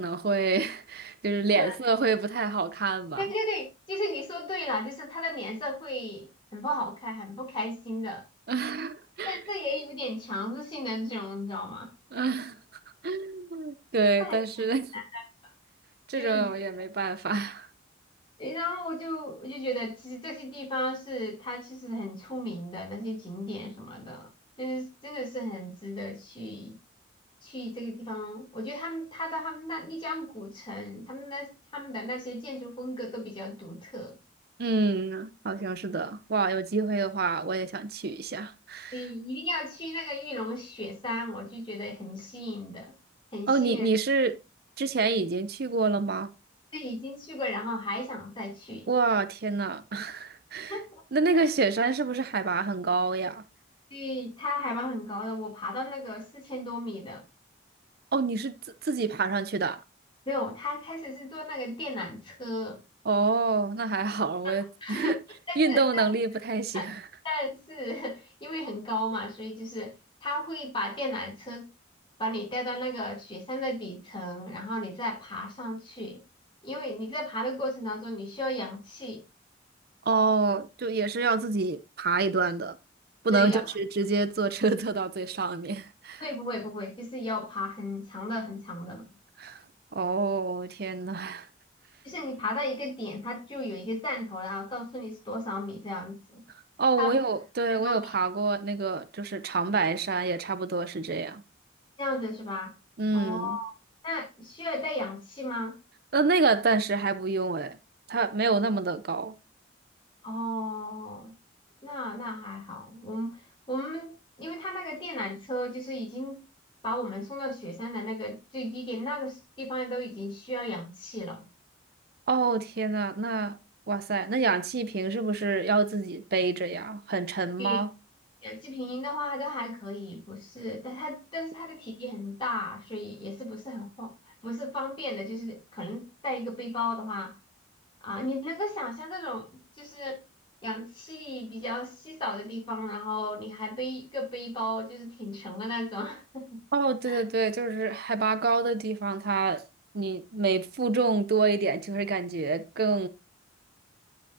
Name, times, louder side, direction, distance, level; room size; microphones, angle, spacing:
voice 1, 0.0-3.2 8.5-9.4 12.1-12.5 13.0-14.9 16.1-17.7 34.6-38.9 43.5-44.4 44.8-46.3 48.9-50.8 51.1-53.4 58.1-58.5 58.8-59.8 63.1-65.2 65.6-67.0 80.1-82.8 83.2-86.2 89.4-89.6 89.9-91.5 96.8-101.4 103.0-103.6 106.1-107.8 108.1-109.3 122.3-123.6 123.9-127.9 146.7-149.6 149.9-153.1, right 4 dB, 55° right, 0.6 m, -27 dB
voice 2, 3.2-8.2 9.3-11.9 14.2-14.7 14.9-15.2 16.2-16.5 18.4-24.3 24.6-26.8 27.4-34.2 38.9-42.9 43.3-43.9 46.7-48.9 50.6-51.0 51.3-51.5 53.9-57.2 60.3-62.8 64.4-64.5 64.8-65.1 65.5-66.1 66.7-67.0 67.2-69.9 70.2-71.7 72.2-76.2 76.6-79.2 83.3-83.7 86.2-89.1 92.0-96.4 97.0-97.2 97.7-98.1 102.0-102.7 103.1-103.8 104.0-105.8 110.2-111.3 111.8-116.4 116.8-121.4 127.6-127.8 128.4-134.1 134.4-137.3 138.0-140.2 140.6-146.6 147.1-147.2, left 1 dB, 25° left, 2.7 m, -35 dB
10.0 x 7.7 x 2.7 m
head